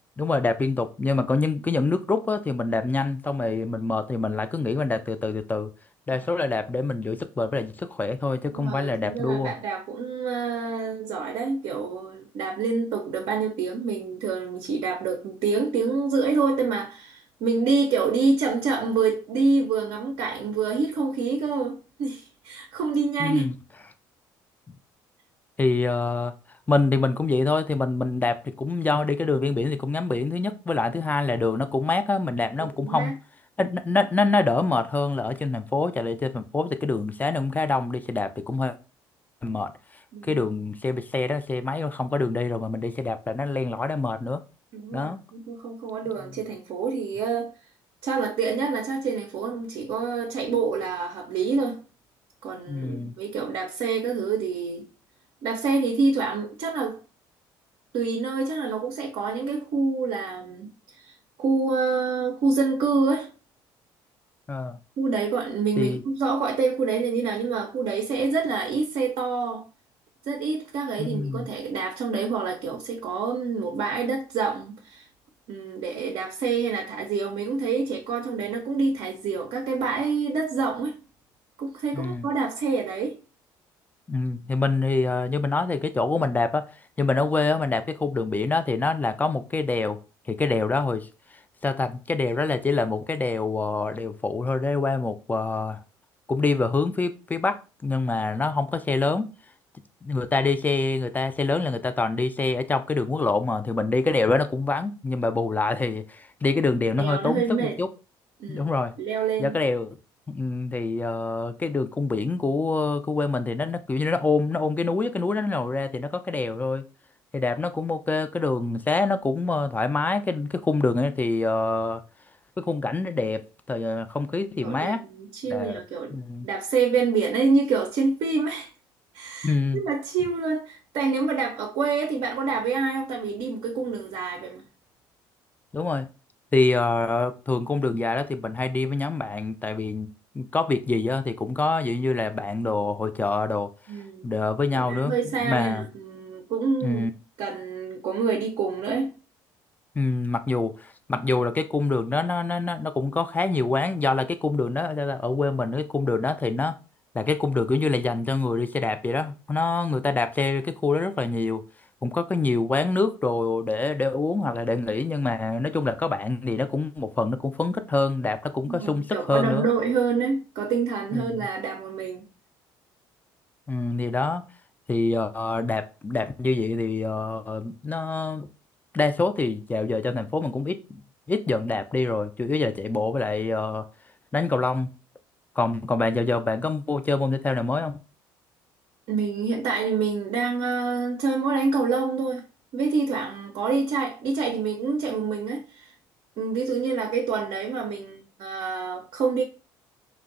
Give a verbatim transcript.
Đúng rồi, đạp liên tục, nhưng mà có những cái những nước rút á, thì mình đạp nhanh, xong rồi mình mệt thì mình lại cứ nghĩ mình đạp từ từ từ từ. Đa số là đạp để mình giữ sức bền với lại sức khỏe thôi, chứ không phải Vâng, là đạp nhưng mà đua. bạn đạp cũng ờ, giỏi đấy, kiểu đạp liên tục được bao nhiêu tiếng, mình thường chỉ đạp được tiếng, tiếng rưỡi thôi, thế mà mình đi kiểu đi chậm chậm, vừa đi vừa ngắm cảnh vừa hít không khí cơ, không đi nhanh. Ừm, thì ờ, mình thì mình cũng vậy thôi, thì mình mình đạp thì cũng do đi cái đường ven biển thì cũng ngắm biển thứ nhất, với lại thứ hai là đường nó cũng mát á, mình đạp nó cũng không, Mát. nó nó nó nó đỡ mệt hơn là ở trên thành phố. Chạy lại trên thành phố thì cái đường xá nó cũng khá đông, đi xe đạp thì cũng hơi mệt. Cái đường xe xe đó, xe máy không có đường đi rồi mà mình đi xe đạp là nó len lỏi, nó mệt nữa. Đúng rồi, Đó. không không không có đường trên thành phố thì ờ, chắc là tiện nhất là chắc trên thành phố chỉ có chạy bộ là hợp lý thôi, còn Ừm. với kiểu đạp xe các thứ thì đạp xe thì thi thoảng chắc là tùy nơi, chắc là nó cũng sẽ có những cái khu là khu ờ, khu dân cư ấy, Ờ. khu đấy gọi mình mình thì không rõ gọi tên khu đấy là như nào, nhưng mà khu đấy sẽ rất là ít xe to, rất ít các ấy thì mình có ừm, thể đạp trong đấy, hoặc là kiểu sẽ có một bãi đất rộng, ừm, để đạp xe hay là thả diều. Mình cũng thấy trẻ con trong đấy nó cũng đi thả diều các cái bãi đất rộng ấy, cũng thấy cũng ừm. có đạp xe ở đấy. Ừm, thì mình thì, ờ, như mình nói thì cái chỗ của mình đạp á, như mình ở quê á, mình đạp cái khung đường biển đó thì nó là có một cái đèo, thì cái đèo đó hồi sao ta, cái đèo đó là chỉ là một cái đèo, ờ, đèo phụ thôi để qua một, ờ, cũng đi về hướng phía phía Bắc, nhưng mà nó không có xe lớn. Người ta đi xe người ta xe lớn là người ta toàn đi xe ở trong cái đường quốc lộ mà, thì mình đi cái đèo đó nó cũng vắng, nhưng mà bù lại thì đi cái đường đèo nó hơi Đèo nó tốn hơi sức một mệt. chút. Đúng Ừm, rồi, leo do lên. cái đèo, ừm, thì, ờ, cái đường cung biển của của quê mình thì nó nó, kiểu như, nó ôm nó ôm cái núi á, cái núi đó nó lồi ra thì nó có cái đèo thôi, thì đạp nó cũng ok. Cái đường xá nó cũng, ơ, thoải mái, cái cái khung đường ấy thì, ờ, cái khung cảnh nó đẹp, thời ờ, không khí thì Kiểu mát. nhìn chill nhỉ, Đạp kiểu ừm, đạp xe ven biển ấy, như kiểu trên phim ấy, rất ừm. là chill luôn. Tại nếu mà đạp ở quê ấy, thì bạn có đạp với ai không? Tại vì đi một cái cung đường dài vậy mà. Đúng rồi. Thì, ờ, thường cung đường dài đó thì mình hay đi với nhóm bạn, tại vì có việc gì á thì cũng có, ví dụ như là bạn đồ hỗ trợ đồ Ừm, đỡ với nhau nữa. hơi xa nên là Mà ừm, cũng ừm, cần có người đi cùng nữa ấy. ừm, mặc dù mặc dù là cái cung đường đó nó nó nó nó cũng có khá nhiều quán, do là cái cung đường đó ở ở quê mình, cái cung đường đó thì nó là cái cung đường, kiểu như là, dành cho người đi xe đạp vậy đó. Nó người ta đạp xe cái khu đó rất là nhiều, cũng có cái nhiều quán nước đồ để để uống hoặc là để nghỉ, nhưng mà nói chung là có bạn thì nó cũng một phần nó cũng phấn khích hơn, đạp nó cũng có sung Ừm, sức kiểu có hơn đồng nữa. đội hơn ấy, có tinh thần hơn Ừm. là đạp một mình. Ừm, thì đó, thì, ờ, đạp đạp như vậy thì, ờ, nó đa số thì dạo giờ trong thành phố mình cũng ít ít dần đạp đi rồi, chủ yếu là chạy bộ với lại, ờ, đánh cầu lông. Còn còn bạn, dạo giờ bạn có mua chơi môn thể thao nào mới không? Mình hiện tại thì mình đang ờ, chơi mỗi đánh cầu lông thôi. Với thi thoảng có đi chạy, đi chạy thì mình cũng chạy một mình ấy. Ừ, ví dụ như là cái tuần đấy mà mình ờ, không đi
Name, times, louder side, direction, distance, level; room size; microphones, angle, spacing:
voice 1, 0.2-5.7 6.1-9.5 23.2-23.5 25.6-26.3 26.7-33.1 33.6-38.8 39.4-39.7 40.2-44.4 44.9-45.2 52.7-53.1 64.5-64.8 65.8-66.0 71.0-71.5 81.9-82.3 84.1-86.7 87.0-90.0 90.3-91.1 91.6-95.8 96.3-99.3 100.0-107.9 108.5-108.9 109.4-110.0 110.3-116.8 117.3-122.0 122.6-123.4 123.7-125.0 125.4-125.8 126.1-126.5 129.4-129.8 135.7-136.1 136.5-143.7 144.2-145.8 146.8-147.1 150.0-156.8 157.1-161.6 162.0-169.7 171.1-171.4 173.7-174.5 174.9-178.5 178.9-181.0 181.3-183.8 184.3-184.9 185.6-188.0, left 3 dB, 15° left, 0.3 m, -25 dB
voice 2, 8.5-23.4 32.6-33.1 40.1-40.4 44.7-47.5 48.0-51.8 52.4-54.8 55.4-57.0 57.9-63.3 65.0-69.6 70.2-75.1 75.5-81.0 81.6-83.2 107.0-107.8 108.4-108.7 109.0-109.6 124.6-126.2 126.4-128.7 129.1-134.6 143.9-144.3 144.7-147.1 147.4-149.1 168.6-172.3 189.1-192.4 192.7-195.9 196.4-199.4, right 4 dB, 60° right, 0.5 m, -27 dB
2.5 x 2.0 x 2.5 m
hypercardioid pair, 60°, 11 cm